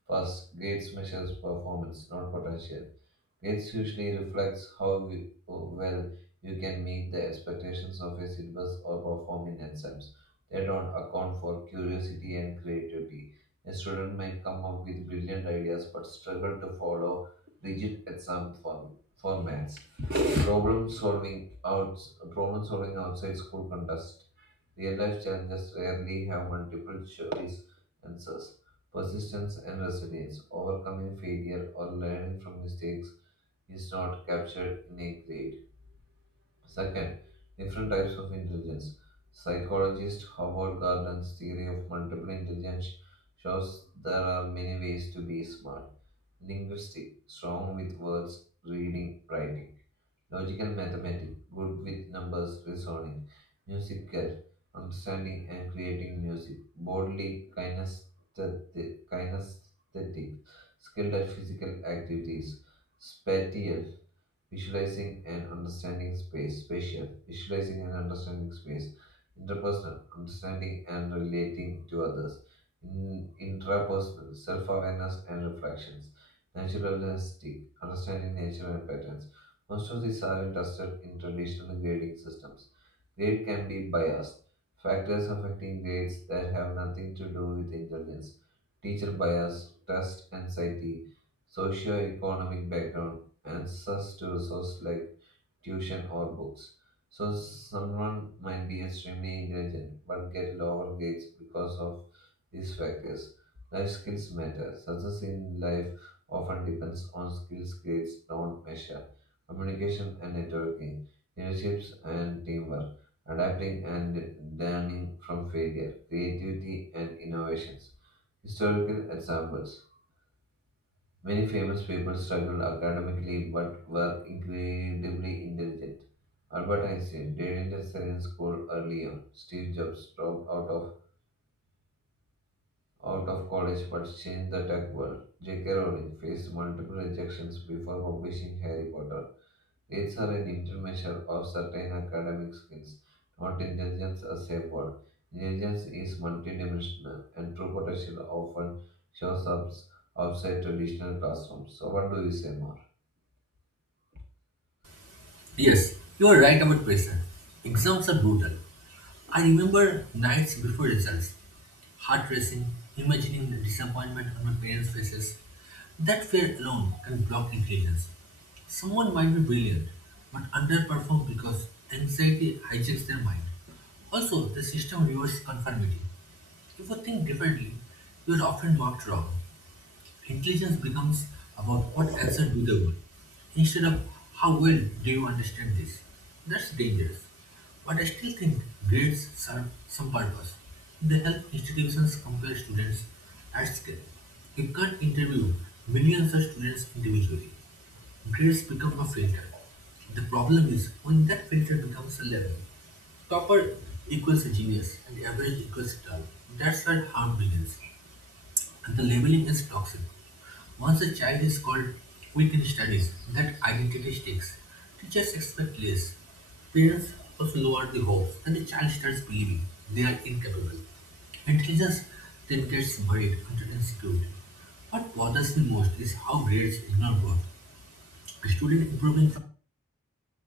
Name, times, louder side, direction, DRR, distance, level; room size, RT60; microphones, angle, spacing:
voice 1, 0.1-2.9 3.4-6.1 6.4-10.1 10.5-13.3 13.6-17.3 17.6-18.9 19.2-24.1 24.8-27.6 28.0-28.5 28.9-33.1 33.7-35.6 36.6-37.2 37.6-38.9 39.3-43.0 43.4-45.8 46.4-48.4 48.6-49.7 50.3-53.4 53.7-54.4 54.7-58.0 58.3-59.5 59.9-60.6 60.9-62.5 63.0-64.0 64.5-69.1 69.4-72.4 72.8-82.6 83.2-84.3 84.8-88.3 88.8-91.0 91.5-95.1 95.6-96.7 97.1-102.3 102.5-103.3 103.7-109.0 109.5-111.1 111.4-112.9 113.3-117.9 118.4-119.8 121.2-126.0 126.5-130.9 133.0-139.3 139.9-142.9 143.4-144.9 145.3-148.8 149.1-149.8 150.1-152.8 159.2-159.4 181.7-182.4, right 1 dB, 45° right, 1 dB, 1.2 m, -34 dB
voice 2, 155.5-155.9 156.2-157.2 157.6-158.6 158.9-161.3 162.0-165.3 165.6-168.1 168.7-169.9 170.3-171.6 171.9-173.5 174.1-176.1 176.8-177.8 178.3-179.4 180.2-182.9 183.5-184.0 184.3-186.0 186.4-187.2 187.8-190.5 191.0-194.0 194.5-195.6 195.9-197.5 198.2-199.5 200.0-202.6 203.3-207.9 208.6-210.0 210.4-211.9 212.2-216.1 216.7-220.8 221.3-227.4 228.4-229.4, equal, 75° right, 1 dB, 1.5 m, -27 dB
8.3 x 7.4 x 2.4 m, 0.39 s
head